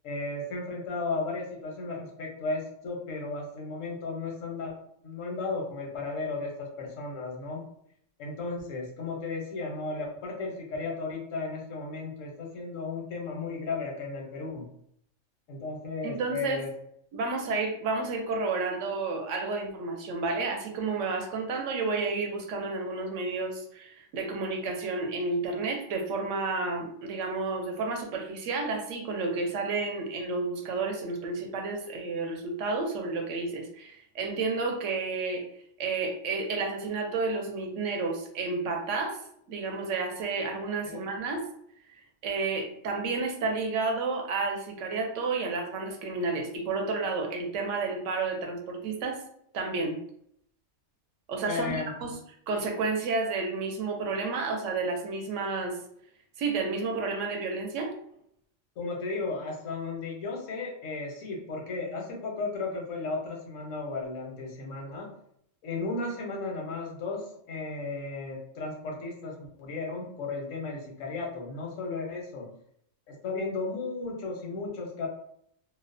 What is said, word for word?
Eh, se ha enfrentado a varias situaciones respecto a esto, pero hasta el momento no, están da- no han dado con el paradero de estas personas, ¿no? Entonces, como te decía, ¿no? La parte del sicariato ahorita en este momento está siendo un tema muy grave acá en el Perú. Entonces, pues, Entonces, vamos a ir, vamos a ir corroborando algo de información, ¿vale? Así como me vas contando, yo voy a ir buscando en algunos medios de comunicación en internet de forma, digamos, de forma superficial, así con lo que salen en los buscadores, en los principales eh, resultados sobre lo que dices. Entiendo que eh, el asesinato de los mineros en Patás, digamos, de hace algunas semanas, eh, también está ligado al sicariato y a las bandas criminales. Y por otro lado, el tema del paro de transportistas también. O sea, son, eh, digamos, consecuencias del mismo problema, o sea, de las mismas, sí, del mismo problema de violencia. como te digo, hasta donde yo sé, eh, sí, porque hace poco creo que fue la otra semana o la antesemana, en una semana nada más dos eh, transportistas murieron por el tema del sicariato. No solo eso, está habiendo muchos y muchos casos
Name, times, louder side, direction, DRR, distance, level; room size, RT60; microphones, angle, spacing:
voice 1, 0.0-4.7 5.0-7.6 8.2-14.7 15.5-16.7 40.9-41.0 51.4-51.9 58.8-65.1 65.6-72.5 73.1-75.1, left 3 dB, 85° left, 0 dB, 1.1 m, -34 dB
voice 2, 16.0-16.6 17.1-35.4 35.8-39.2 39.5-41.4 42.2-49.2 49.5-50.0 51.3-52.2 52.5-55.8 56.4-57.9, right 3 dB, 75° right, 2 dB, 0.9 m, -31 dB
2.7 x 2.0 x 2.5 m, 0.70 s
omnidirectional pair, 1.3 m